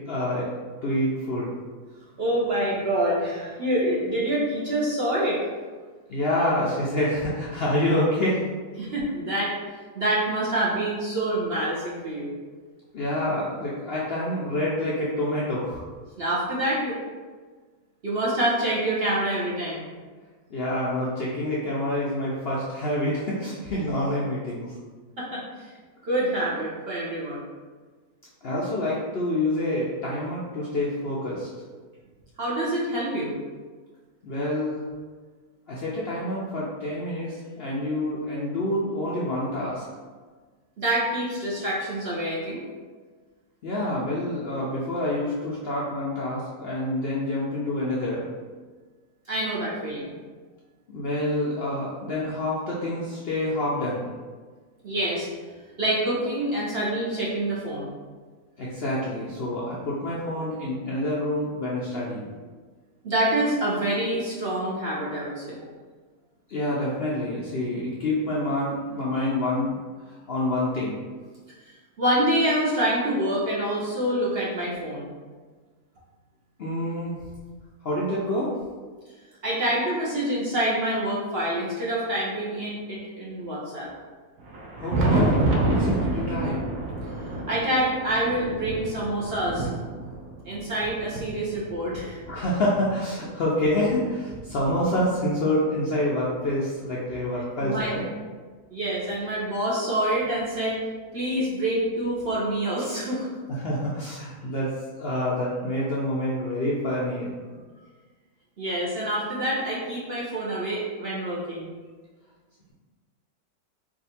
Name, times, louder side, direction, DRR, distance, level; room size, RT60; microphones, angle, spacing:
voice 1, 0.1-0.5 0.8-1.5 6.1-8.4 12.9-15.8 20.5-24.7 28.4-31.5 34.2-34.8 35.7-39.9 43.6-48.2 50.9-54.1 58.6-62.3 66.5-69.8 70.3-71.0 76.6-77.2 77.8-78.6 84.8-86.6 92.3-98.0 103.5-104.7 105.0-107.6, left 1 dB, 55° left, -6 dB, 0.7 m, -27 dB
voice 2, 2.2-5.4 8.8-9.5 10.0-12.3 16.2-17.0 18.0-19.9 25.2-25.7 26.0-27.4 32.4-33.3 40.8-42.6 49.3-50.1 54.8-55.3 55.8-57.9 63.0-65.6 72.0-75.1 79.4-83.9 87.5-89.7 90.5-92.2 97.6-97.9 98.7-100.8 101.1-103.3 108.6-111.7, right 1 dB, 50° right, -6 dB, 0.9 m, -26 dB
Thunder, 84.4-93.0 93.6-95.3 96.5-96.6 97.1-97.2 99.1-99.2 100.5-100.6 102.2-102.3, right 2 dB, 90° right, 1.2 m, -29 dB
3.6 x 2.5 x 4.1 m, 1.4 s
omnidirectional pair, 1.6 m